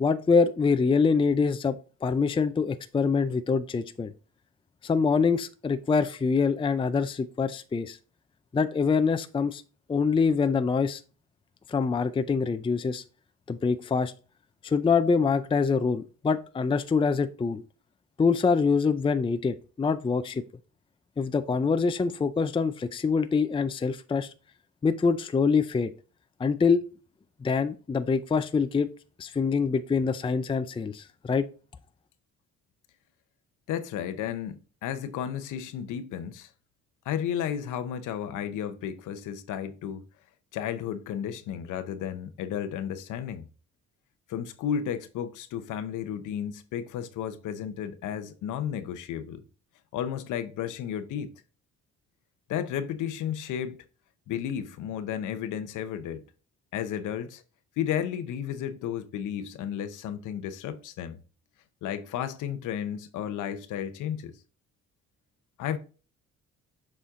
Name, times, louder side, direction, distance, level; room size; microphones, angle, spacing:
voice 1, 0.0-4.1 4.8-8.0 8.5-9.6 9.9-11.0 11.7-13.0 13.5-14.1 14.6-17.6 18.2-20.4 21.2-24.3 24.8-25.9 26.4-26.8 27.4-28.9 29.2-31.5, left 5 dB, 15° left, 0.4 m, -25 dB
voice 2, 33.7-36.5 37.0-40.0 40.5-43.5 44.3-49.4 49.9-51.3 52.5-53.8 54.3-56.2 56.7-57.4 57.8-61.2 61.8-64.4 65.6-65.8, left 9 dB, 85° left, 0.8 m, -33 dB
7.1 x 4.3 x 3.7 m
cardioid pair, 90°, 30 cm